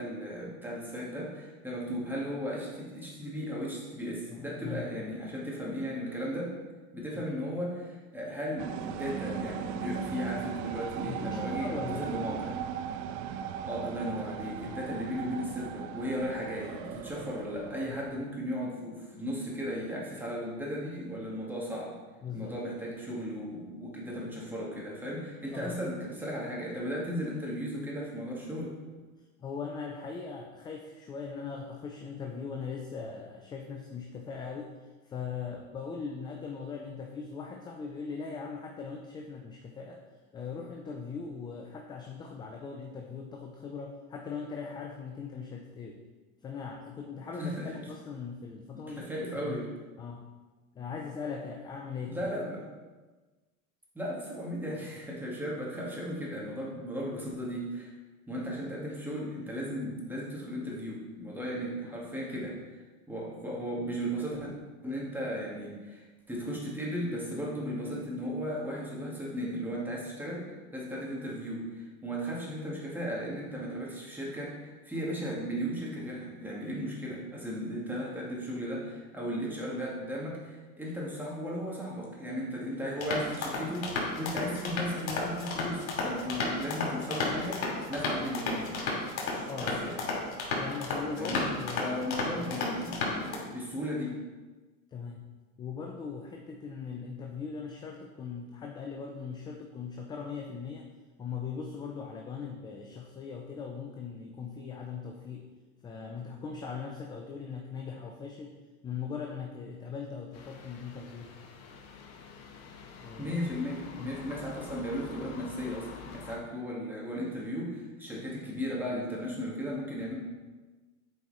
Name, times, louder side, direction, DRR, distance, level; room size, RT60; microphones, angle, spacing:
voice 1, 0.0-6.6 6.9-12.6 13.6-21.9 22.3-28.7 47.4-47.7 48.7-49.7 52.1-52.7 53.9-57.9 58.3-62.6 63.1-64.5 64.8-89.0 89.3-90.0 91.2-91.5 91.8-94.2 113.2-120.1, equal, 5° right, -4 dB, 2.1 m, -36 dB
voice 2, 4.3-4.9 7.1-7.2 11.0-12.1 14.6-14.8 17.9-18.3 22.2-22.5 25.5-25.8 29.4-34.7 35.0-40.0 40.3-46.0 46.4-49.1 49.4-49.6 50.0-50.3 50.7-52.3 89.5-89.8 90.5-91.9 92.4-92.6 94.9-95.2 95.6-100.9 101.2-105.5 105.8-108.6 108.8-111.3 113.0-113.4 114.0-114.2, left 5 dB, 10° left, 1 dB, 0.3 m, -40 dB
sound 1, 8.6-18.2, right 8 dB, 50° right, 0.5 m, -38 dB
sound 2, 83.0-93.4, left 3 dB, 80° left, 2.5 m, -33 dB
sound 3, 110.3-116.4, left 5 dB, 35° left, 1.0 m, -47 dB
8.3 x 4.5 x 4.2 m, 1.3 s
hypercardioid pair, 110°, 42 cm